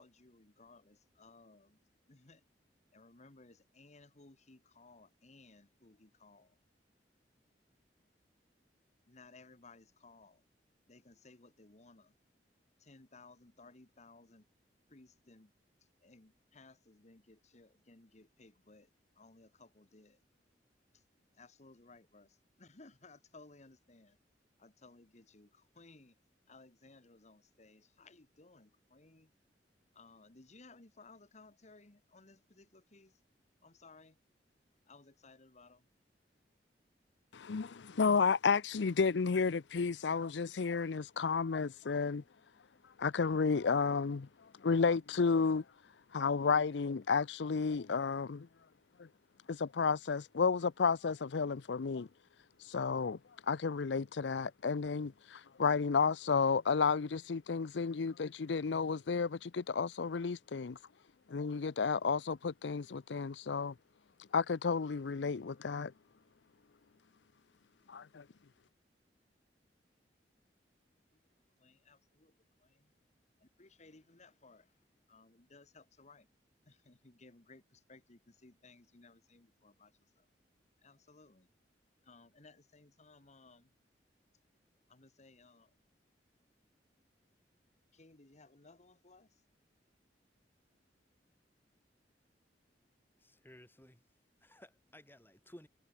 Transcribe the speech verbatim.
you regardless of. And remember, it's and who he called, and who he called. Not everybody's called. They can say what they wanna. ten thousand, thirty thousand priests and, and pastors didn't get didn't get picked, but only a couple did. Absolutely right, Russ. I totally understand. I totally get you. Queen Alexandra was on stage. How you doing, Queen? Uh, did you have any files of commentary on this particular piece? I'm sorry. I was excited about them. No, I actually didn't hear the piece. I was just hearing his comments, and I can re, um, relate to how writing actually um, is a process. Well, it was a process of healing for me. So I can relate to that. And then writing also allow you to see things in you that you didn't know was there, but you get to also release things. And then you get to also put things within. So I could totally relate with that. Queen, absolutely, Queen. And appreciate even that part. Um, it does help to write. You gave a great perspective. You can see things you never seen before about yourself. Absolutely. Um, and at the same time, um, I'm gonna say, um, King, did you have another one for us? Seriously? I got like twenty.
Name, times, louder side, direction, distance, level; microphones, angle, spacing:
voice 1, 0.0-1.8 2.1-2.4 2.9-6.6 9.1-10.4 10.9-12.1 12.8-14.5 14.9-15.5 16.0-18.9 19.1-20.2 20.9-21.0 21.4-24.2 24.6-26.1 26.5-29.3 29.9-33.2 33.6-34.2 34.9-35.8 71.1-71.2 71.6-72.3 72.6-72.9 73.4-74.7 75.1-76.3 76.6-80.3 80.8-81.5 82.0-83.7 84.9-85.7 87.9-89.3, left 3 dB, 40° left, 1.5 m, -60 dB
voice 2, 37.3-42.2 43.0-44.3 44.6-45.6 46.1-48.5 49.0-49.1 49.5-52.1 52.6-53.2 53.5-60.8 61.3-63.7 64.3-65.9 67.9-68.2, left 5 dB, 75° left, 0.6 m, -32 dB
voice 3, 93.2-94.0 94.4-95.7, left 1 dB, 15° left, 7.9 m, -57 dB
head